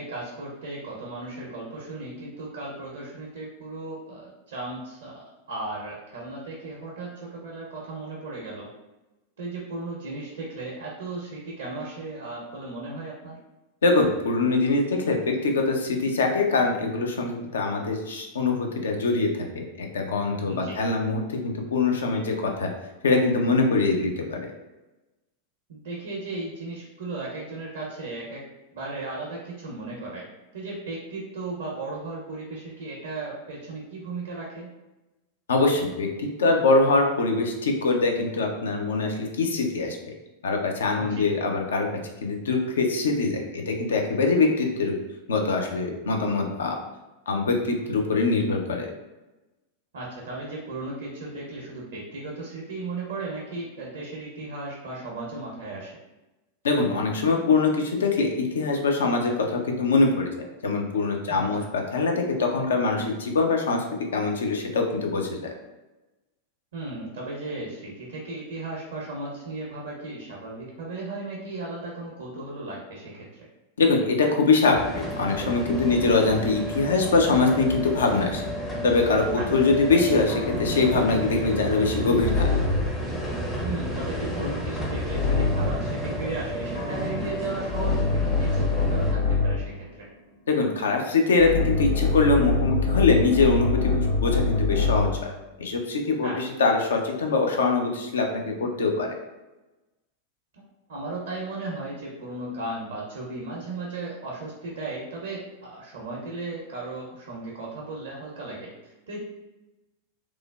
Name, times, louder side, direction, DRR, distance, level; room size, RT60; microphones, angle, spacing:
voice 1, 0.0-8.7 9.4-13.4 20.4-20.8 25.7-28.4 28.7-30.3 30.5-34.7 41.0-41.3 49.9-56.0 61.3-61.4 66.7-73.5 79.4-79.5 83.6-90.1 96.2-96.4 100.9-109.2, right 2 dB, 60° right, -4 dB, 0.6 m, -36 dB
voice 2, 13.8-22.7 23.0-24.5 35.5-40.0 40.4-41.9 42.2-44.9 45.3-46.8 47.3-48.9 56.6-60.3 60.6-63.8 64.1-65.5 73.8-78.4 78.8-82.5 90.5-95.1 95.6-99.1, left 3 dB, 65° left, 2 dB, 0.4 m, -23 dB
sound 1, 74.8-89.1, equal, 10° left, 0.5 m, -31 dB
sound 2, 80.3-83.0 85.1-85.9 86.7-89.7 91.4-95.3, left 3 dB, 45° left, 0.8 m, -25 dB
3.1 x 2.0 x 2.2 m, 1.0 s
figure-of-eight pair, 90°, 0 cm